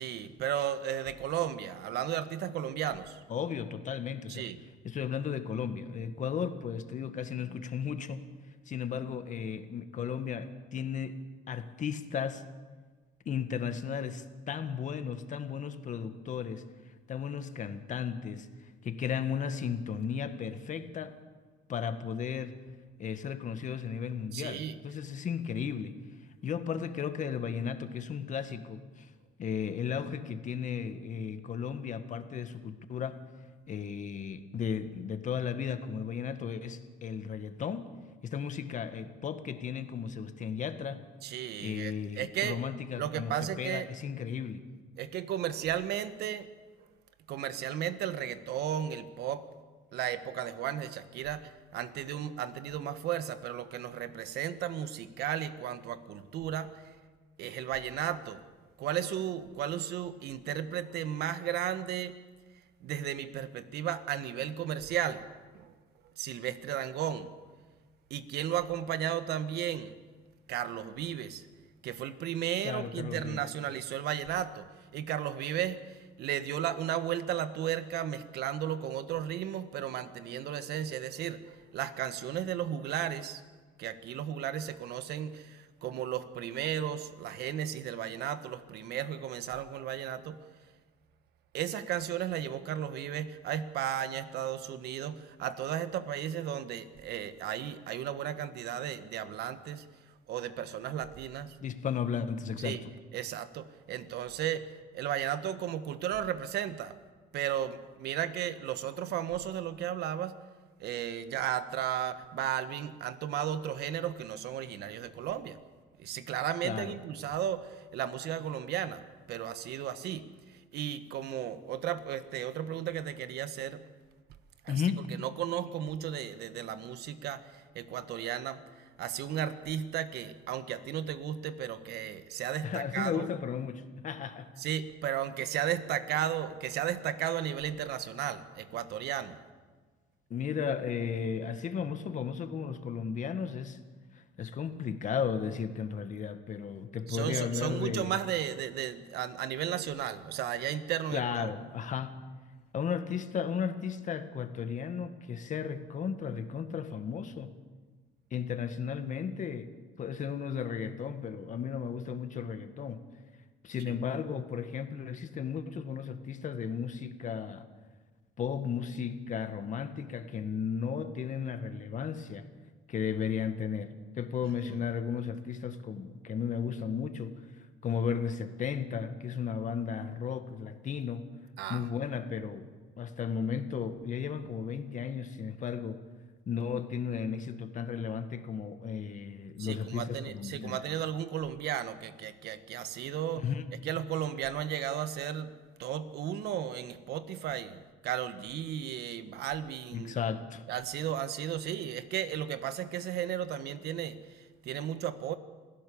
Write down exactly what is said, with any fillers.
Sí, pero eh, de Colombia, hablando de artistas colombianos. Obvio, totalmente. O sea, Sí. estoy hablando de Colombia. De Ecuador, pues te digo, casi no escucho mucho. Sin embargo, eh, Colombia tiene artistas internacionales tan buenos, tan buenos productores, tan buenos cantantes, que crean una sintonía perfecta para poder eh, ser reconocidos a nivel mundial. Sí. Entonces es increíble. Yo aparte creo que del vallenato, que es un clásico, eh, el auge que tiene eh, Colombia, aparte de su cultura eh, de, de toda la vida como el vallenato, es el reggaetón, esta música eh, pop que tienen como Sebastián Yatra, Sí, es es eh, que romántica lo que como pasa es Cepeda, es que increíble. Es que comercialmente, comercialmente el reggaetón, el pop, la época de Juanes, de Shakira, han tenido, han tenido más fuerza, pero lo que nos representa musical y en cuanto a cultura es el vallenato. ¿Cuál es su, cuál es su intérprete más grande desde mi perspectiva a nivel comercial? Silvestre Dangond. ¿Y quién lo ha acompañado también? Carlos Vives, que fue el primero Claro, que Carlos Vives. internacionalizó el vallenato. Y Carlos Vives le dio la- una vuelta a la tuerca mezclándolo con otros ritmos, pero manteniendo la esencia. Es decir, las canciones de los juglares, que aquí los juglares se conocen como los primeros, la génesis del vallenato, los primeros que comenzaron con el vallenato, esas canciones las llevó Carlos Vives a España, a Estados Unidos, a todos estos países donde eh, hay, hay una buena cantidad de, de hablantes o de personas latinas. Hispanohablantes, exacto. Sí, exacto. Entonces, el vallenato como cultura nos representa, pero mira que los otros famosos de los que hablabas, eh, Yatra, Balvin, han tomado otros géneros que no son originarios de Colombia. Y sí, claramente han Claro. impulsado la música colombiana, pero ha sido así. Y como otra, este, otra pregunta que te quería hacer, así porque Ujú. no conozco mucho de, de- de la música ecuatoriana, así un artista que, aunque a ti no te guste, pero que se ha Sí me gusta, destacado, pero no mucho. sí, pero aunque se ha destacado, que se ha destacado a nivel internacional, ecuatoriano. Mira, eh, así famoso, famoso como los colombianos es, es complicado decirte en realidad, pero te Son, podría son, hablar son mucho más de, de, de- de- a, a nivel nacional, o sea, ya interno en Ecuador. claro, ajá, a un artista, un artista ecuatoriano que sea recontra, recontra famoso internacionalmente, puede ser uno de reggaetón, pero a mí no me gusta mucho el reggaetón. Sin Sí, embargo, por ejemplo, existen muchos buenos artistas de música pop, música romántica que no tienen la relevancia que deberían tener. Te puedo mencionar algunos artistas como- que a mí me gustan mucho, como Verde setenta, que es una banda rock latino muy ah, buena, pero hasta el momento ya llevan como veinte años, sin embargo, no tienen un éxito tan relevante como eh, los sí, como ha artistas tenido, sí, como ha colombianos. tenido algún colombiano que, que, que, que ha sido, Ujú. es que los colombianos han llegado a ser top uno en Spotify, Karol G, eh, Balvin, Exacto. han sido, han sido, sí, es que lo que pasa es que ese género también tiene, tiene mucho apoyo.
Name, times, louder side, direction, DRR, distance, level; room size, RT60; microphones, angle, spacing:
voice 1, 0.0-3.2 4.3-4.6 24.3-24.8 41.2-42.6 43.0-43.9 45.0-46.5 46.8-46.9 47.3-49.5 49.9-57.0 57.4-58.4 58.8-62.2 62.8-65.7 66.2-67.3 68.1-69.9 70.5-71.5 71.8-83.4 83.8-90.5 91.5-99.9 100.3-101.6 102.6-102.8 103.1-107.0 107.3-110.4 110.8-115.6 116.0-123.8 124.6-124.8 125.1-133.3 134.6-139.4 147.1-151.5 163.9-164.0 174.4-174.8 181.6-181.9 189.6-193.5 193.8-200.2 200.7-205.4, right 10 dB, 75° right, 12 dB, 1.4 m, -34 dB
voice 2, 3.3-4.5 4.8-8.2 8.7-11.2 11.5-12.4 13.3-21.2 21.7-22.6 23.0-25.9 26.4-29.1 29.4-33.2 33.7-37.9 38.2-41.1 41.6-44.6 72.6-73.4 101.6-102.9 116.6-116.9 124.7-125.0 132.6-134.5 140.3-143.8 144.1-148.1 151.1-152.2 152.7-157.5 158.3-159.7 160.0-163.0 163.6-167.7 168.4-172.5 172.9-181.3 181.7-182.7 183.0-186.0 186.5-190.8 193.4-193.7 199.9-200.6, left 7 dB, 45° left, 9 dB, 1.7 m, -35 dB
27.0 x 16.5 x 7.2 m, 1.4 s
cardioid pair, 110°, 17 cm